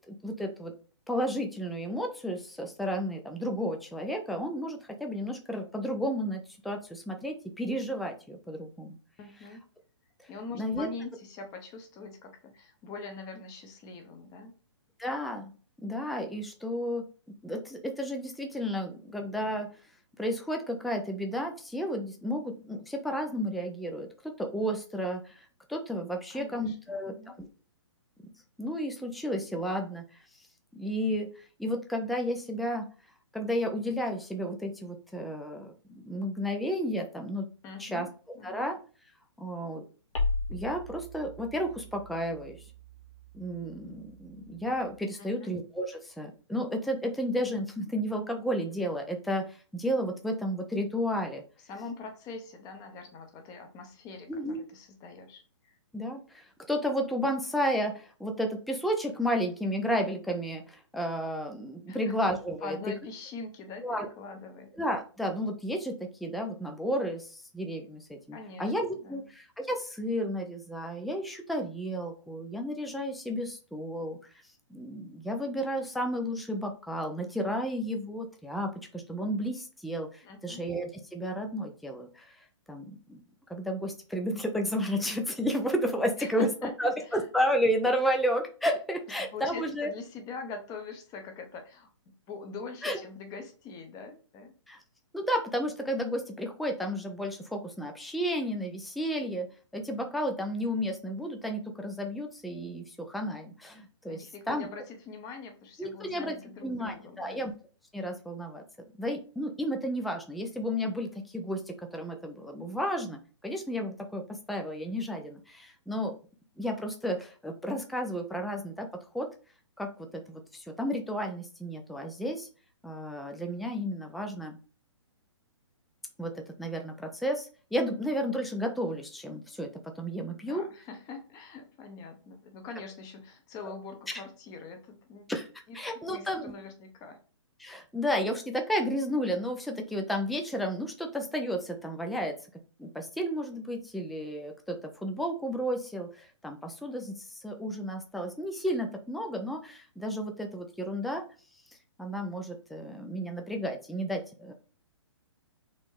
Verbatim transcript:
вот эту вот положительную эмоцию со стороны там, другого человека, он может хотя бы немножко р- по-другому на эту ситуацию смотреть и переживать ее по-другому. Мгм. И он может в Наверное, моменте себя почувствовать как-то более, наверное, счастливым, да? да, да, и что это, это же действительно, когда происходит какая-то беда, все вот дес- могут, ну, все по-разному реагируют. Кто-то остро, кто-то вообще Конечно. кому-то Мгм. там, ну и случилось, и ладно. И, и вот когда я себя, когда я уделяю себе вот эти вот э, мгновения, там, ну, Мгм. Мгм. час-полтора, а, я просто, во-первых, успокаиваюсь. М, я перестаю Мгм. тревожиться. Ну, это это даже это не в алкоголе дело, это дело вот в этом вот ритуале. В самом процессе, да, наверное, вот в этой атмосфере, Мгм. которую ты создаешь. Да. Кто-то вот у бонсая вот этот песочек маленькими грабельками, а, По приглаживает, и одной кто-то песчинке, да, перекладывает. да, да, ну вот есть же такие, да, вот наборы с деревьями с этими. А я Конечно, да. беру, а я сыр нарезаю, я ищу тарелку, я наряжаю себе стол, м, я выбираю самый лучший бокал, натираю его тряпочкой, чтобы он блестел. Это же Мгм. я для себя родной делаю. Там, м, когда гости придут, я так заморачиваться не буду, пластиковый стакан поставлю и нормалек. То есть ты, Там получается, ты уже для себя готовишься, как это, бо дольше, чем для гостей, да? Да? ну да, потому что когда гости приходят, там же больше фокус на общении, на веселье. Эти бокалы там неуместны будут, они только разобьются и все, хана им. То На них есть никто не там обратит внимания, потому что все никто будут не заняты обратит друг внимания, другом, да, да? я буду лишний раз волноваться. Да и, ну, им это не важно. Если бы у меня были такие гости, которым это было бы важно, конечно, я бы такое поставила, я не жадина. Но я просто э, рассказываю про разный, да, подход, как вот это вот все. Там ритуальности нету, а здесь а, для меня именно важно вот этот, наверное, процесс. Я, наверное, дольше готовлюсь, чем все это потом ем и А, пью. понятно. Да. Ну, конечно, еще целая уборка квартиры. Это т не так Ну, быстро там, наверняка. да, я уж не такая грязнуля, но все таки вот там вечером, ну, что-то остается, там валяется, как постель, может быть, или кто-то футболку бросил, там посуда с с ужина осталась. Не сильно так много, но даже вот эта вот ерунда, она может, э, меня напрягать и не дать, э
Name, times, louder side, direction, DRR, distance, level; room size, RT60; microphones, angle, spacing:
voice 1, 0.1-0.7 1.1-9.0 10.6-10.9 15.0-15.5 15.8-17.0 17.4-19.7 20.2-27.5 28.6-30.2 30.7-32.9 33.3-37.5 37.8-38.1 38.4-38.8 39.4-39.8 40.5-42.6 43.3-51.4 54.3-54.6 55.9-62.8 63.8-64.1 64.8-74.2 74.7-82.4 82.7-83.2 83.5-89.9 92.8-93.0 94.7-94.8 95.1-99.5 99.7-104.7 105.8-106.4 106.6-107.5 107.9-108.6 109.0-116.2 116.6-118.9 119.1-119.3 119.8-122.5 122.8-124.5 126.2-129.7 130.0-130.7 135.3-135.5 135.7-136.5 137.6-142.3 142.8-151.2 152.0-154.5, equal, ahead, 3 dB, 0.4 m, -32 dB
voice 2, 9.2-9.6 10.3-14.5 26.3-27.3 37.6-38.1 38.3-38.7 45.2-45.6 51.6-55.7 61.9-62.2 62.6-64.7 68.3-69.2 80.2-80.6 86.2-86.7 89.3-91.9 92.3-94.5 104.1-107.4 130.5-135.3 135.7-135.8 136.1-137.2, left 4 dB, 25° left, 6 dB, 0.9 m, -43 dB
sound 1, 40.1-45.0, left 3 dB, 85° left, 1.3 m, -37 dB
4.1 x 3.0 x 3.2 m, 0.37 s
hypercardioid pair, 135°, 16 cm